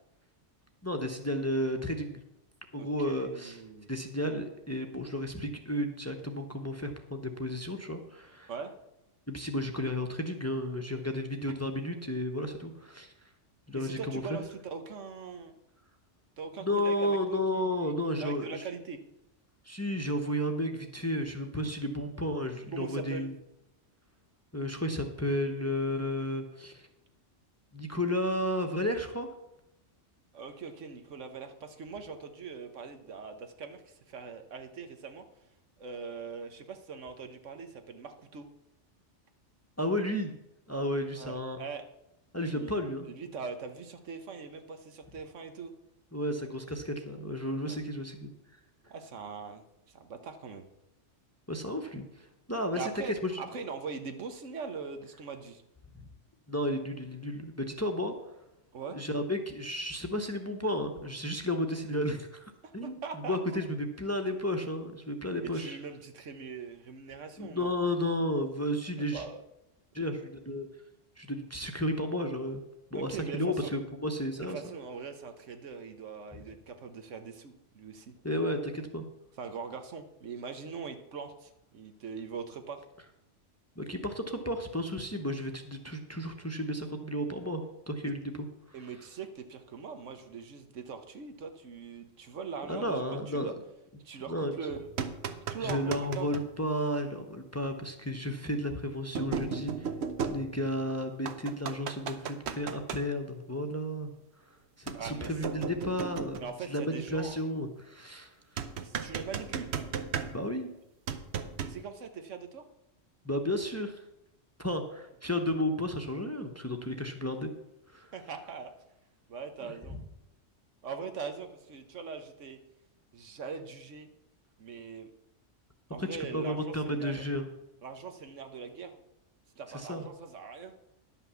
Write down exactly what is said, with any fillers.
Non, Décidial euh, Trading. En gros, Ok. euh, c'est Décidial, et bon, je leur explique eux directement comment faire pour prendre des positions, tu vois. Ouais. Même si moi j'y connais rien en trading, hein. J'ai regardé une vidéo de vingt minutes et voilà, c'est tout. Je Et leur ai c'est dit toi que tu comment faire. balances tout, t'as aucun... T'as aucun collègue avec Non, toi non, qui... non, avec de la j'ai qualité. si, j'ai envoyé un mec vite fait, je sais même pas s'il est bon ou pas, hein. Je- Il Comment il envoie des. s'appelle? Euh, je crois qu'il s'appelle euh, Nicolas Valère, je crois. Ok, ok, Nicolas Valère. Parce que moi, j'ai entendu euh, parler d'un d'un scammer qui s'est fait arrêter récemment. Euh, je sais pas si tu en as entendu parler, il s'appelle Marc Couteau. Ah ouais, lui. Ah ouais, lui, c'est Ouais. un. Ouais. Ah, lui, je l'aime pas, lui, hein. Il- lui, t'as, t'as vu sur T F un, il est même passé sur T F un et tout. Ouais, sa grosse casquette, là. Ouais, je, je vois c'est qui, je vois c'est qui. Ah, c'est un, c'est un bâtard quand même. Ouais, c'est un ouf, lui. Non, Mais vas-y, t'inquiète, moi après, je. après, il a envoyé des bons signaux euh, de ce qu'on m'a dit. Non, il est nul, il est nul. Bah, dis-toi, moi, Ouais. j'ai un mec, je sais pas s'il est bon ou pas, hein. Je sais juste qu'il est en mode décennal. Moi, à côté, je me mets plein les poches, hein. Je me mets plein les Et tu lui mets poches. une petite rému- rémunération, non? Non, non, vas-y, Ah les J- bah, je lui donne, euh, je lui donne une petite sucrerie par mois, genre. euh, Bon, à ok, mais cinq de mille toute euros, parce que façon, pour moi, c'est de toute ça, ça. façon, en vrai, c'est un trader, il doit, il doit être capable de faire des sous, lui aussi. Et ouais, t'inquiète pas. C'est un grand garçon. Mais imaginons, il te plante, il te, il va autre part. Bah, qu'il parte autre part, c'est pas un souci. Moi, je vais t- tou- toujours toucher mes cinquante mille euros par mois, tant qu'il y a eu le dépôt. Et mais tu sais que t'es pire que moi. Moi, je voulais juste des tortues, et toi, tu, tu voles Ah l'argent non, des joueurs, hein, tu, le- non, tu leur coupes non, le, tout je leur leur account. vole pas, je leur vole pas, parce que je fais de la prévention, je dis, les gars, mettez de l'argent sur mon compte prêt à perdre, voilà. C'est Ah, sous mais, prévenu dès le c- départ, mais en c'est de fait, il la y a des gens, manipulation. tu les manipules. Bah oui, Et c'est comme ça, t'es fier de toi? bah bien sûr. Enfin, fier de mon poste, ça change rien, parce que dans tous les cas, je suis blindé. Ouais, t'as raison. En vrai, t'as raison, parce que tu vois, là, j'étais, j'allais te juger, mais en Après, tu peux vrai, pas vraiment te l'argent, c'est le permettre de nerf. juger, hein. L'argent, c'est le nerf de la guerre. Si t'as C'est pas ça. d'argent, ça sert à rien.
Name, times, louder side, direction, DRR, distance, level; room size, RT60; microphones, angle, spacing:
voice 1, 0.8-2.2 2.7-3.6 3.9-8.5 9.3-13.1 13.7-14.4 16.6-18.6 19.6-23.3 24.5-26.9 27.7-29.3 39.8-40.3 40.7-41.6 42.3-43.1 46.1-48.3 51.5-52.9 53.2-53.3 56.5-58.3 58.9-65.8 67.4-69.2 69.9-70.7 71.2-72.6 72.9-74.7 78.2-79.0 83.8-88.2 92.6-93.5 94.3-94.5 95.6-99.9 100.3-104.1 104.8-108.3 110.3-110.7 113.2-114.0 114.6-117.5 117.9-118.1 119.9-120.0 126.0-127.5 129.7-130.1, left 1 dB, 15° left, 5 dB, 0.7 m, -33 dB
voice 2, 2.7-3.9 8.5-8.7 13.7-15.5 16.4-17.4 17.7-17.9 18.2-19.0 22.7-23.3 30.3-35.2 35.8-38.5 41.2-41.9 42.5-42.7 43.0-45.7 47.6-47.8 48.9-50.7 52.7-55.6 58.7-59.0 62.6-63.4 65.4-67.7 69.1-69.4 72.9-73.7 74.4-78.2 79.4-82.8 88.0-88.1 88.7-93.5 94.0-94.9 95.5-96.5 104.9-105.3 106.4-107.4 108.8-109.7 111.6-112.7 118.1-118.7 119.3-120.0 120.8-122.6 123.1-124.1 124.6-125.1 125.9-127.2 127.8-129.0 129.6-130.7, right 5 dB, 90° right, 7 dB, 1.4 m, -41 dB
sound 1, 94.7-96.5 97.9-98.0 99.1-100.9 101.3-103.0 104.9-106.6 108.6-110.6 111.1-111.8, right 6 dB, 65° right, 1.0 m, -36 dB
11.0 x 5.8 x 7.0 m, 0.87 s
omnidirectional pair, 1.2 m